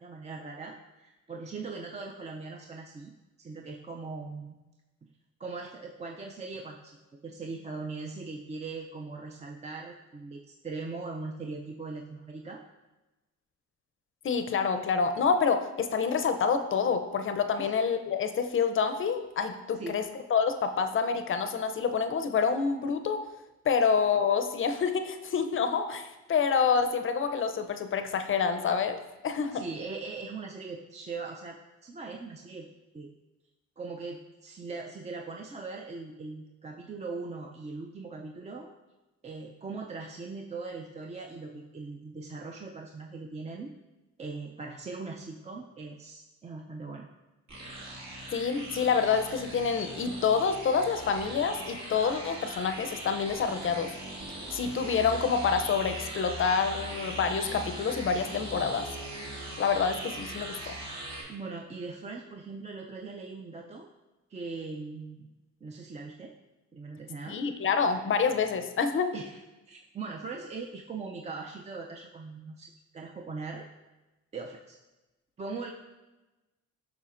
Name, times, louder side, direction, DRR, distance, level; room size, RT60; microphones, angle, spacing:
voice 1, 0.0-3.1 3.4-4.6 5.4-7.0 7.2-12.6 17.6-17.8 19.8-20.0 23.8-23.9 29.5-31.6 31.8-32.7 32.9-33.1 33.8-38.7 39.2-43.7 44.2-47.1 58.6-58.7 61.3-63.9 64.3-65.3 65.6-66.3 66.7-67.4 69.1-69.4 69.7-73.7 74.3-74.8 75.4-75.7, right 4 dB, 25° right, 1 dB, 0.4 m, -40 dB
voice 2, 14.2-20.0 20.3-23.2 23.6-29.6 48.3-53.9 54.5-58.9 59.6-60.8 67.3-69.1, left 6 dB, 45° left, 8 dB, 0.5 m, -27 dB
sound 1, 47.5-61.2, right 1 dB, 65° right, 1.8 m, -40 dB
6.9 x 5.7 x 2.5 m, 1.1 s
cardioid pair, 90°, 30 cm